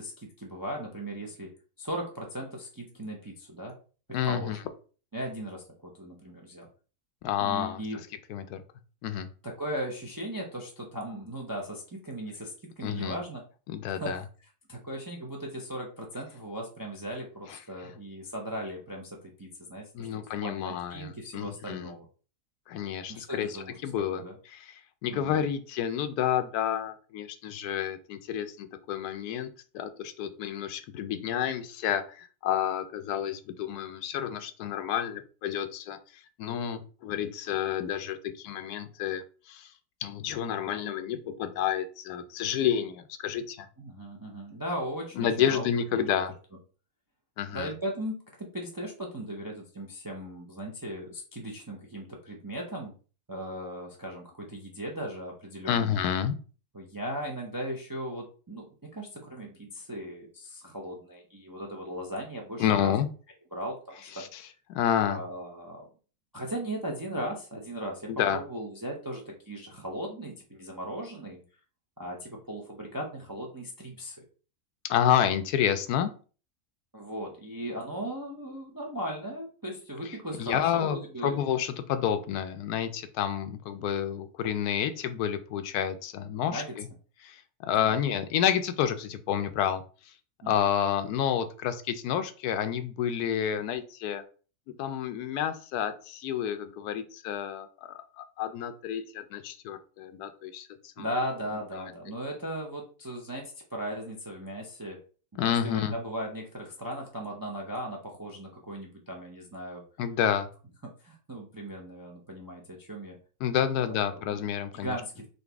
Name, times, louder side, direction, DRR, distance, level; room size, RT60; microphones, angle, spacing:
voice 1, 0.0-1.5 1.8-3.7 4.2-4.6 5.1-6.7 7.4-8.0 9.4-13.4 13.9-14.2 14.7-22.1 23.1-23.7 24.1-24.3 25.1-25.4 43.8-45.6 45.9-46.0 47.5-52.9 53.3-55.9 56.7-63.0 63.5-64.3 65.0-65.9 66.3-71.4 72.0-74.2 76.9-81.4 86.5-86.7 87.8-88.0 90.4-90.6 101.0-105.0 105.4-109.8 110.8-113.2 113.8-114.5 114.7-115.3, equal, 30° right, 0 dB, 0.3 m, -37 dB
voice 2, 4.1-4.6 7.2-7.8 8.3-8.6 9.0-9.3 12.8-13.2 13.7-14.2 17.5-17.6 19.9-21.9 22.7-23.6 23.8-24.2 24.5-36.0 36.4-39.7 40.0-43.7 45.2-46.3 47.4-47.7 55.7-56.4 62.6-63.1 64.2-64.4 64.7-65.2 68.1-68.4 74.9-76.1 80.1-86.9 87.2-90.1 90.5-94.2 94.8-101.1 105.4-106.0 110.0-110.5 113.4-115.0, left 9 dB, 85° left, 9 dB, 1.1 m, -30 dB
3.9 x 2.8 x 3.4 m, 0.38 s
omnidirectional pair, 1.6 m